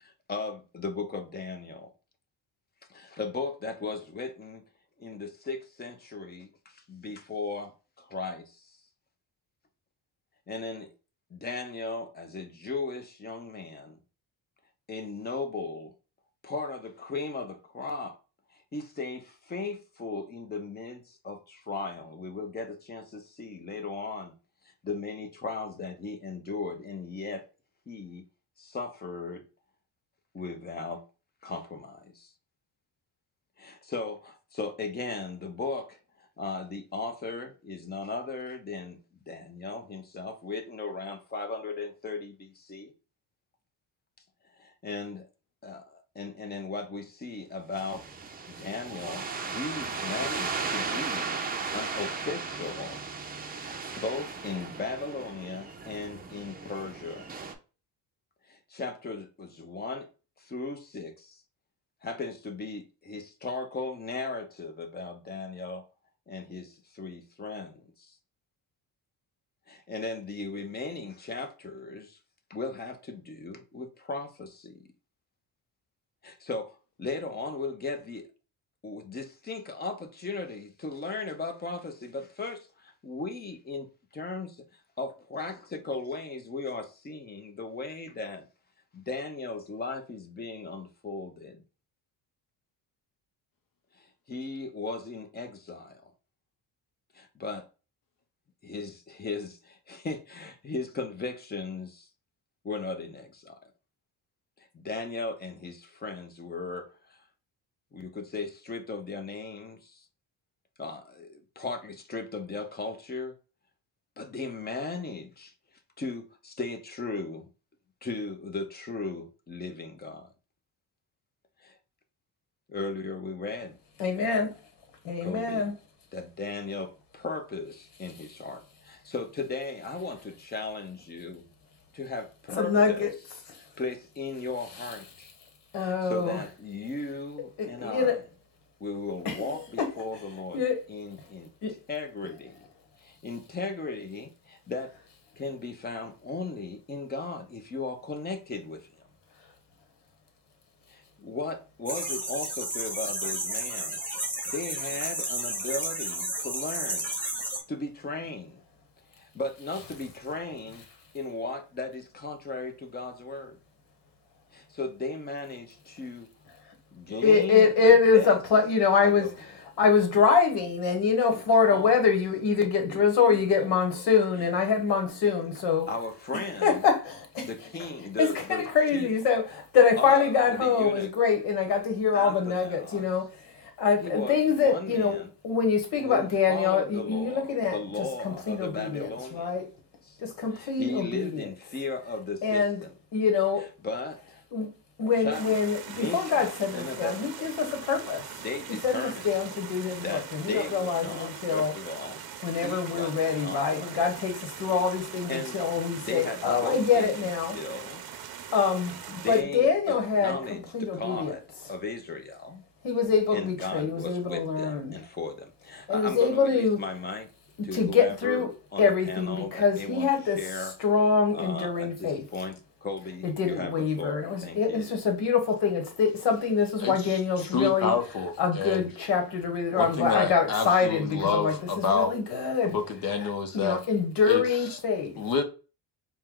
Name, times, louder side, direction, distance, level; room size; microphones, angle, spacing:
voice 1, 0.0-1.9 2.9-4.6 5.0-8.8 10.5-10.9 11.3-14.0 14.9-15.9 16.4-18.2 18.5-24.3 24.8-27.4 27.9-28.2 28.6-29.5 30.3-31.0 31.4-32.3 33.6-36.0 36.4-39.0 39.3-42.9 44.6-45.3 45.6-48.0 48.5-51.4 51.7-53.0 53.4-53.7 54.0-57.2 58.5-60.1 60.4-61.4 62.0-65.8 66.3-68.2 69.7-72.2 72.5-74.9 76.2-78.3 78.8-88.5 88.9-91.6 93.9-96.1 97.1-97.7 98.6-102.1 102.6-103.6 104.6-107.2 107.9-110.0 110.8-113.3 114.2-115.5 116.0-117.5 118.0-120.3 121.6-121.8 122.7-123.8 125.2-125.7 126.1-131.5 131.9-133.1 133.8-135.3 135.7-138.2 138.8-141.5 141.9-142.7 143.0-144.9 145.4-148.9 150.9-154.0 154.5-157.1 157.7-158.6 159.2-160.8 161.1-163.6 164.5-166.3 166.9-168.4 169.0-169.4 171.3-171.4 171.7-172.0 172.9-173.0 173.3-173.7 174.4-174.5 175.9-176.9 177.4-178.7 178.9-179.1 180.0-181.1 182.1-183.1 184.0-185.3 185.9-189.5 190.0-190.2 190.5-192.9 193.6-194.4 195.2-197.5 198.4-199.3 199.8-202.2 202.6-204.0 205.3-205.6 206.0-208.2 209.1-212.6 213.3-217.3 217.6-220.7 221.3-224.9, left 3 dB, 25° left, 0.7 m, -37 dB
sound 1, 47.8-57.5, right 4 dB, 20° right, 0.6 m, -36 dB
voice 2, 124.0-124.5 125.0-125.7 132.6-133.1 135.7-136.4 137.6-138.2 139.2-139.5 139.8-139.9 140.5-140.8 141.6-141.7 167.2-169.3 169.8-175.9 176.6-177.5 178.2-183.3 183.6-189.6 190.2-191.4 192.4-192.8 193.1-193.7 194.5-194.7 195.0-198.3 198.8-201.7 202.4-207.6 208.5-211.3 212.8-214.9 215.9-216.8 217.7-218.5 218.8-220.4 220.8-222.2 223.2-227.9 228.4-232.8 233.1-235.2, left 6 dB, 75° left, 1.3 m, -25 dB
sound 2, 151.9-157.6, right 1 dB, 5° left, 1.3 m, -32 dB
sound 3, 195.3-209.4, right 9 dB, 60° right, 0.7 m, -42 dB
voice 3, 226.8-227.2 227.5-228.8 229.7-232.1 232.7-233.8 234.3-234.4 234.7-234.8 235.2-235.4, left 5 dB, 55° left, 0.9 m, -28 dB
4.5 x 2.3 x 3.6 m
cardioid pair, 110°, 41 cm